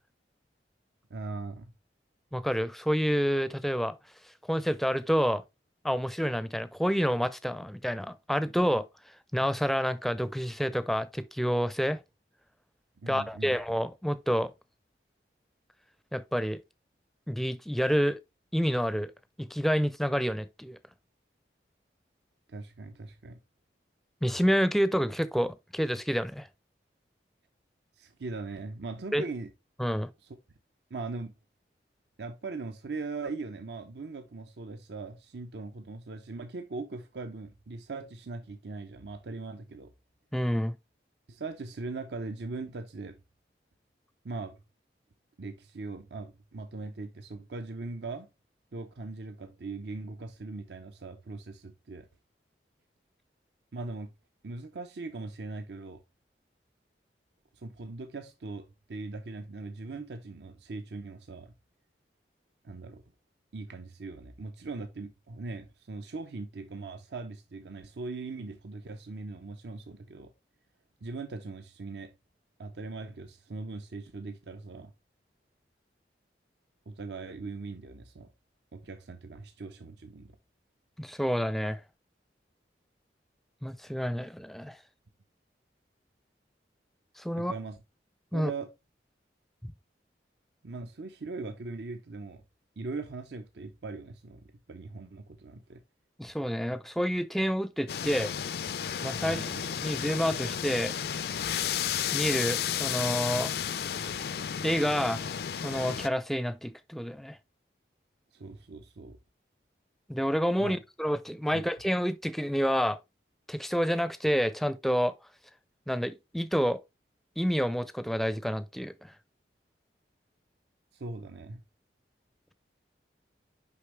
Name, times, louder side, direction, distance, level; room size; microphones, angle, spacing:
voice 1, 1.1-1.7 13.0-13.6 22.5-23.4 28.0-29.5 30.9-31.3 32.2-39.9 41.3-43.2 44.2-44.6 45.4-48.3 48.7-52.1 53.7-54.1 54.4-56.0 57.5-61.5 62.6-63.0 63.5-70.3 71.0-72.1 72.6-74.9 76.9-78.3 78.7-80.3 87.3-87.8 88.3-88.7 90.6-92.4 92.8-95.8 99.2-99.6 108.3-109.2 110.6-110.7 111.5-111.6 120.9-121.6, right 3 dB, 75° right, 0.7 m, -40 dB
voice 2, 2.3-3.9 4.5-5.4 5.8-8.9 9.3-12.0 13.1-14.5 16.1-16.6 17.3-18.2 18.5-19.1 19.4-20.8 24.2-26.5 29.1-29.2 29.8-30.1 40.3-40.8 81.0-81.8 83.6-84.8 87.2-87.5 88.3-88.5 96.2-98.3 99.0-99.5 99.8-100.9 102.1-103.5 104.6-105.3 105.6-107.4 110.1-113.0 113.5-115.1 115.9-116.8 117.4-119.1, equal, ahead, 0.4 m, -28 dB
sound 1, 97.9-106.1, left 9 dB, 60° left, 0.4 m, -32 dB
6.6 x 5.3 x 3.2 m
head